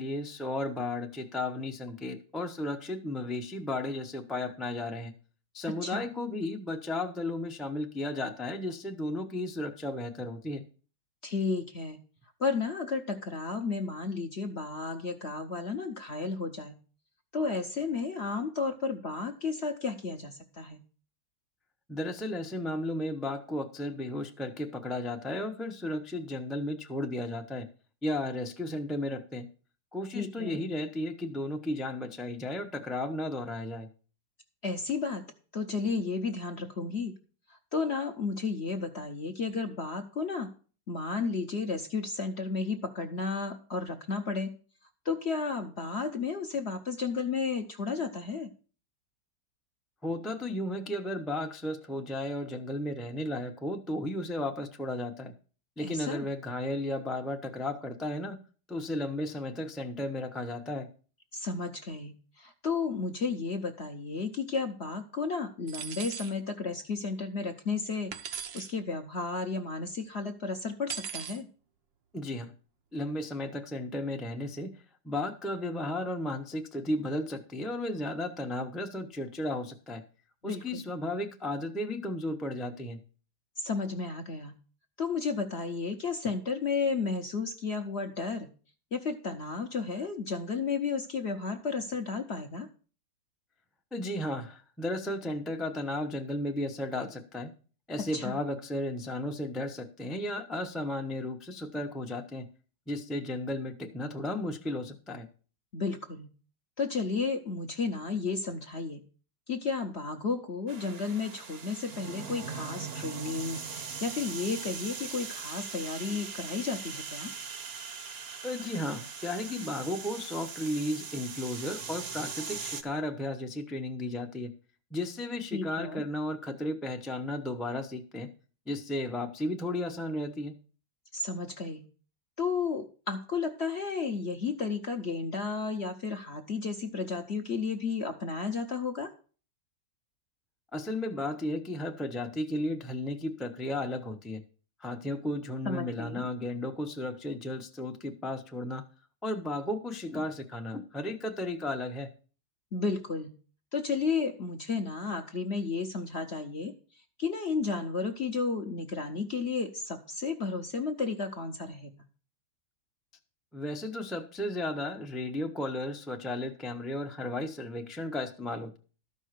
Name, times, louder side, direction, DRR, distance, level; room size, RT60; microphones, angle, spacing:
voice 1, 0.0-5.1 5.5-10.6 21.9-27.7 28.0-29.5 29.9-33.9 50.0-55.3 55.8-58.4 58.7-60.9 72.1-72.5 72.9-80.0 80.4-83.0 93.9-97.5 97.9-102.5 102.9-105.3 118.4-124.5 124.9-128.3 128.7-130.6 140.7-144.4 144.8-148.8 149.2-152.1 163.5-168.8, left 1 dB, ahead, 3 dB, 0.4 m, -34 dB
voice 2, 11.2-12.0 12.4-16.8 17.3-20.8 30.1-30.6 34.6-35.2 35.5-37.1 37.5-40.5 40.9-44.5 45.0-48.5 55.8-56.3 61.3-71.5 80.4-80.9 83.6-84.6 85.0-88.5 88.9-92.7 98.1-98.4 105.7-106.3 106.8-109.0 109.5-117.3 125.5-126.1 131.1-131.8 132.4-139.1 145.6-146.3 152.7-153.3 153.7-161.9, left 4 dB, 50° left, 4 dB, 0.8 m, -33 dB
sound 1, 65.7-66.3 68.1-68.7 70.9-71.4, right 8 dB, 90° right, 1.7 m, -38 dB
sound 2, 110.7-122.8, right 5 dB, 45° right, 0.9 m, -40 dB
13.0 x 5.5 x 6.6 m, 0.39 s
omnidirectional pair, 1.9 m